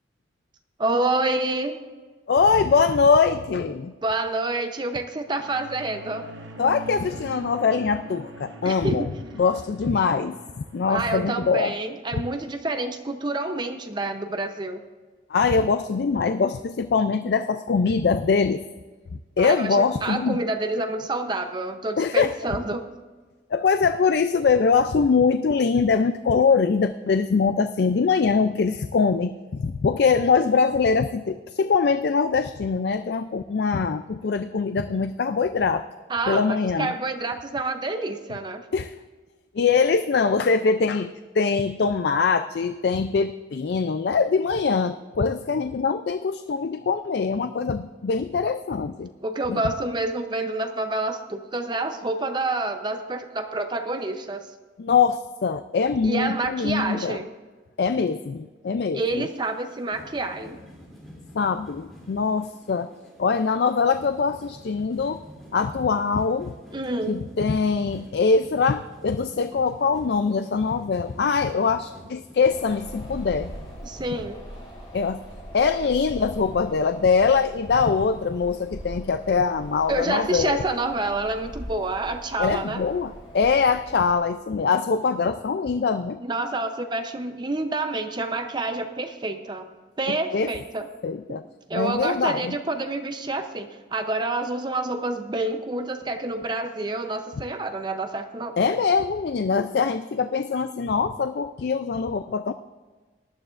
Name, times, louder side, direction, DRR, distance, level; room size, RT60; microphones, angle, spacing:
voice 1, 0.8-1.8 4.0-6.3 8.6-9.1 10.9-14.8 19.4-22.9 36.1-38.6 49.2-54.5 56.0-57.3 58.9-60.6 66.7-67.2 73.8-74.4 79.9-82.8 86.2-89.7 90.0-90.9 91.7-98.6, right 2 dB, 25° right, 7 dB, 0.6 m, -28 dB
voice 2, 2.3-3.9 6.6-9.1 9.4-10.4 10.7-11.7 15.3-18.6 19.1-20.4 22.0-22.5 23.5-35.9 36.3-36.9 38.7-38.9 39.5-49.1 49.5-49.6 54.8-57.2 57.8-59.3 61.3-62.9 63.2-65.2 65.5-66.5 67.1-73.5 74.9-75.2 75.5-80.6 82.4-86.2 90.1-90.5 91.0-91.4 91.7-92.6 98.6-102.5, left 5 dB, 60° left, 10 dB, 0.4 m, -23 dB
sound 1, 5.1-11.7, right 1 dB, 85° right, 1.0 m, -43 dB
sound 2, 59.3-74.2, equal, ahead, 2.8 m, -48 dB
Wind, 72.5-84.1, equal, 30° left, 3.0 m, -41 dB
18.5 x 12.0 x 2.5 m, 1.3 s
head